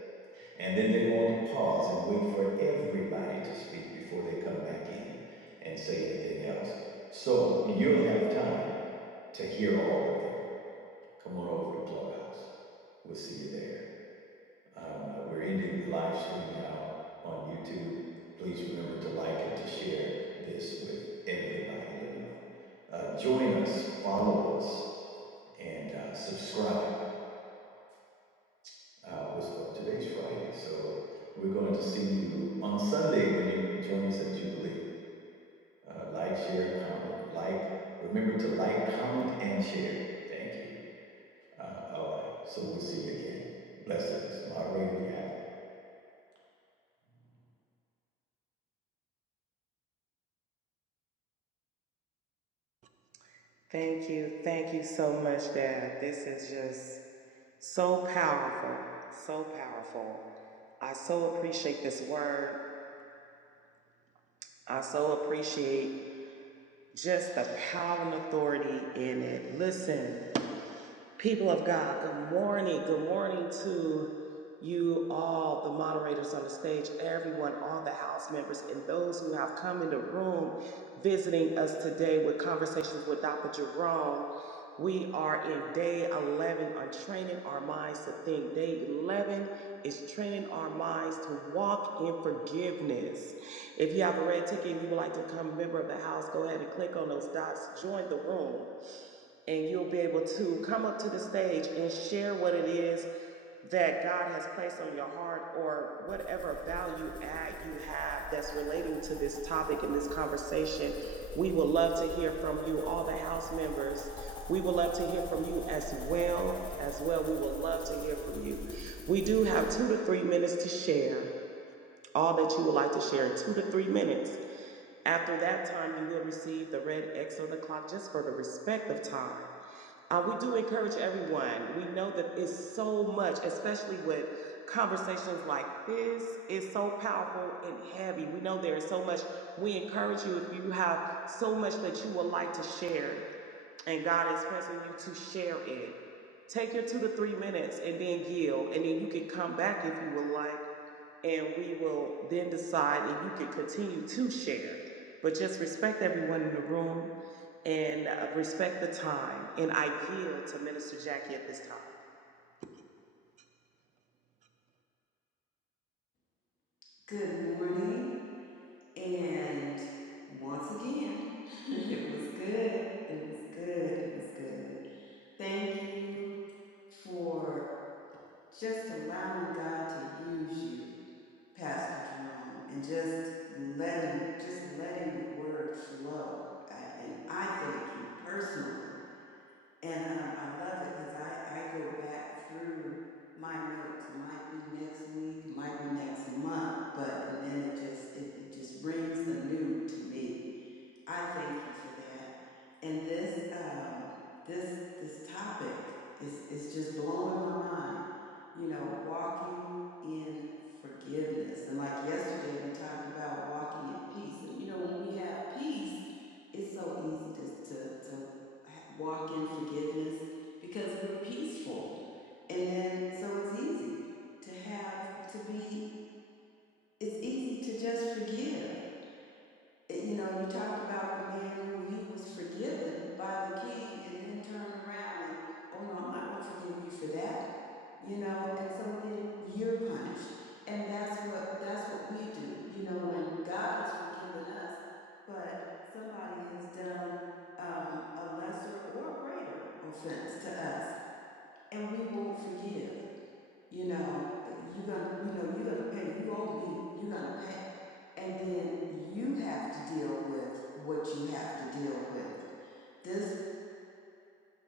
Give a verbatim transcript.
And then they want to pause and wait for everybody to speak before they come back in and say anything else. So you'll have time to hear all of them. Come on over to Clubhouse. We'll see you there. Um, we're ending the live stream now on YouTube. Please remember to like and to share this with everybody you know. Uh, join us, follow us, and uh, subscribe. Uh, well, today's Friday, so we're going to see you on Sunday when you join us at Jubilee. Uh, like, share, comment, like. Remember to like, comment, and share. Thank you. Uh, all right, so we'll see you again. Blessings. Moderator, yeah. Thank you. Thank you so much, Dad. This is just so powerful. So powerful. I so appreciate this word. I so appreciate just the power and authority in it. Listen, people of God, good morning. Good morning to you all, the moderators on the stage, everyone, all the house members, and those who have come in the room visiting us today with Conversations with Doctor Jerome. We are in day eleven on training our minds to think. Day eleven is training our minds to walk in forgiveness. If you have a red ticket and you would like to become a member of the house, go ahead and click on those dots, join the room, and you'll be able to come up to the stage and share what it is that God has placed on your heart, or whatever value add you have that's relating to this topic and this conversation. We would love to hear from you, all the house members. We would love to hear from you as well, as well. We would love to hear from you. We do have two to three minutes to share all that you would like to share in two to three minutes. After that time, you will receive the red X on the clock just for the respect of time. Uh, we do encourage everyone. We know that it's so much, especially with conversations like this, it's so powerful and heavy. We know there is so much. We encourage you, if you have so much that you would like to share, and God is pressing you to share it, take your two to three minutes and then yield, and then you can come back if you would like, and we will then decide, and you can continue to share. But just respect everyone in the room and uh, respect the time. And I yield to Minister Jackie at this time. Good morning, and once again, it was good, it was good, it was good. Thank you for just allowing God to use you, Pastor Jerome, and just letting, just letting the word flow. I, and I thank you personally, and um, I love it because I, I go back through my notes. It might be next week, it might be next month, but and then it just it, it just brings anew to me. I thank you for that. And this um, this this topic is is just blowing my mind. You know, walking in forgiveness, and like yesterday we talked about walking in peace. And you know, when we have peace, it's so easy to to, to walk in forgiveness because we're peaceful. And then, so it's easy to have, to be, it's easy to just forgive. It, you know, you talked about the man who he was forgiven by the king and then turned around and, oh no, I'm not going to forgive you for that. You know, and so then you're punished. And that's what, that's what we do. You know, when God has forgiven us, but somebody has done um, a lesser or greater offense to us. And we won't forgive. You know, you're gonna, you know, you're gonna pay. You owe me. You're gonna pay, and then you have to deal with what you have to deal with. This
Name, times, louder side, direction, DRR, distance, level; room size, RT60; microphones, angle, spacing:
voice 1, 0.3-6.7 7.1-8.7 9.3-10.4 11.2-12.5 13.0-13.8 14.7-16.8 17.2-17.9 18.4-21.0 21.3-22.4 22.9-24.9 25.6-27.1 29.0-30.9 31.4-34.8 35.9-37.6 38.0-40.0 40.3-40.7 41.6-43.4 43.9-45.3, right 2 dB, 75° right, -4 dB, 1.2 m, -33 dB
voice 2, 53.7-56.9 57.6-58.9 59.2-60.2 60.8-62.6 64.7-65.9 66.9-70.9 71.2-74.1 74.6-99.2 99.5-103.3 103.6-121.3 122.1-124.2 124.5-141.0 141.3-143.2 143.9-145.9 146.5-150.6 151.2-154.8 155.2-161.9, right 6 dB, 45° right, 6 dB, 0.4 m, -33 dB
sound 1, 106.1-119.7, left 2 dB, 25° left, 0.7 m, -43 dB
voice 3, 167.1-168.1 169.0-169.9 170.3-176.3 176.9-177.6 178.5-180.9 181.5-183.1 183.5-186.4 186.7-188.9 189.8-193.0 193.4-196.7 196.9-202.3 202.8-204.1 204.4-204.7 205.0-205.7 206.2-208.0 208.5-210.5 210.8-215.9 216.2-218.2 218.6-220.2 220.6-221.9 222.5-224.0 224.4-225.0 225.3-225.8 227.0-228.7 229.9-235.4 235.7-237.4 238.0-244.7 245.3-245.6 245.9-247.2 247.6-250.8 251.7-252.9 253.7-257.6 258.2-260.5 260.8-262.3 262.6-263.3, left 1 dB, 50° left, -5 dB, 1.5 m, -38 dB
6.1 x 5.6 x 2.8 m, 2.7 s
cardioid pair, 110°, 17 cm